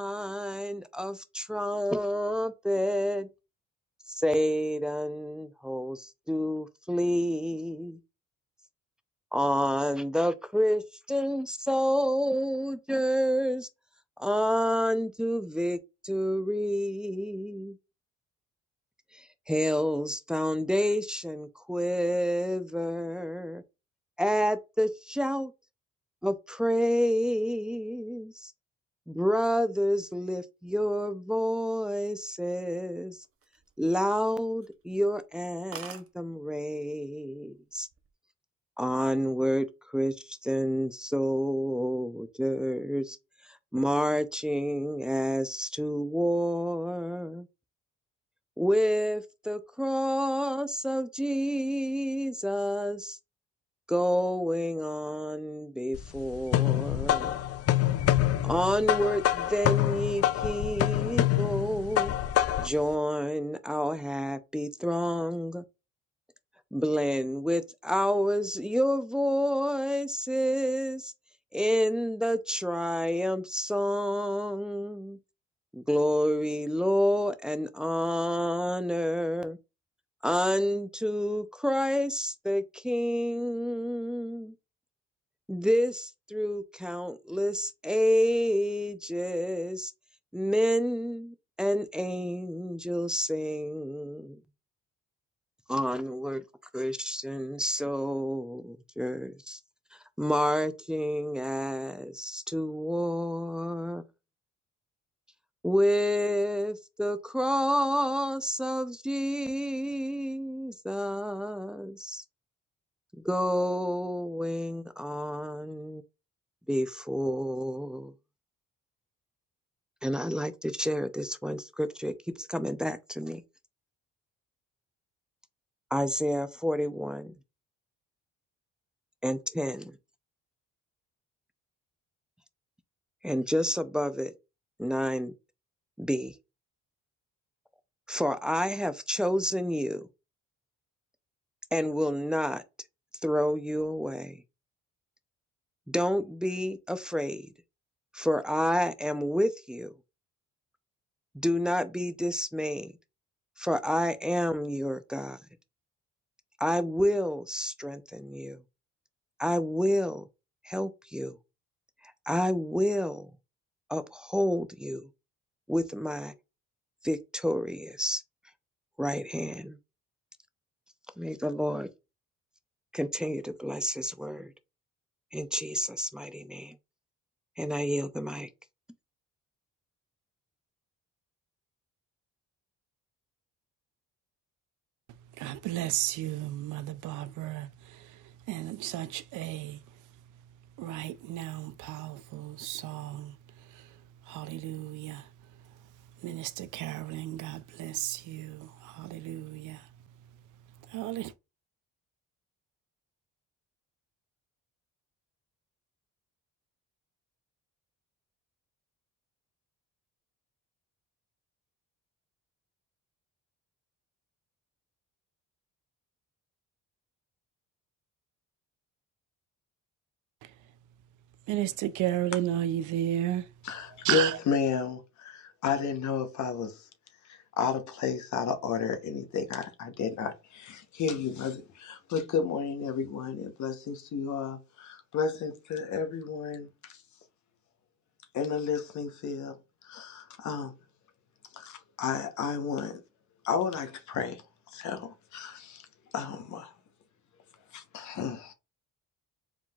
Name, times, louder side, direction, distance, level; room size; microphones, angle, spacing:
voice 1, 0.0-3.3 4.1-8.0 9.3-10.8 11.1-13.7 14.2-15.8 16.0-17.8 19.1-23.6 24.2-25.5 26.2-28.5 29.1-33.2 33.8-37.9 38.8-43.2 43.7-47.5 48.6-53.2 53.9-57.4 58.4-62.1 62.6-65.6 66.7-71.1 71.5-75.2 75.7-79.6 80.2-84.5 85.5-89.9 90.3-94.4 95.7-96.4 96.7-99.6 100.2-104.0 105.6-112.2 113.2-116.0 116.7-118.1 120.0-123.4 125.9-127.3 129.2-130.0 133.2-134.3 134.8-135.3 136.0-136.3 138.1-140.0 141.7-142.6 143.2-144.4 145.9-147.5 148.1-149.9 151.3-152.9 153.6-155.4 156.6-158.6 159.4-160.2 160.6-161.4 162.3-163.3 163.9-165.1 165.7-166.3 167.0-168.2 169.0-169.8 171.2-171.9 172.9-174.5 175.3-176.8 177.6-178.5, equal, 5° right, 0.5 m, -29 dB
sound 1, 33.2-34.2 34.6-34.8 35.2-35.3 35.5-35.6 35.7-36.1 37.0-37.3 37.7-38.1, right 7 dB, 50° right, 0.8 m, -44 dB
sound 2, 55.9-62.8, left 12 dB, 55° left, 0.4 m, -26 dB
voice 2, 185.4-187.7 188.5-189.8 190.8-193.3 194.3-195.2 196.2-198.6 199.0-199.8 200.9-201.3 221.5-223.4 224.1-224.3, right 13 dB, 80° right, 0.5 m, -33 dB
voice 3, 223.6-226.8 227.3-236.7 238.3-239.6 239.8-240.7 241.5-243.0 243.4-244.4 244.7-245.8 246.1-246.7 247.7-248.5, left 6 dB, 70° left, 1.0 m, -32 dB
4.9 x 3.7 x 2.4 m
cardioid pair, 90°, 30 cm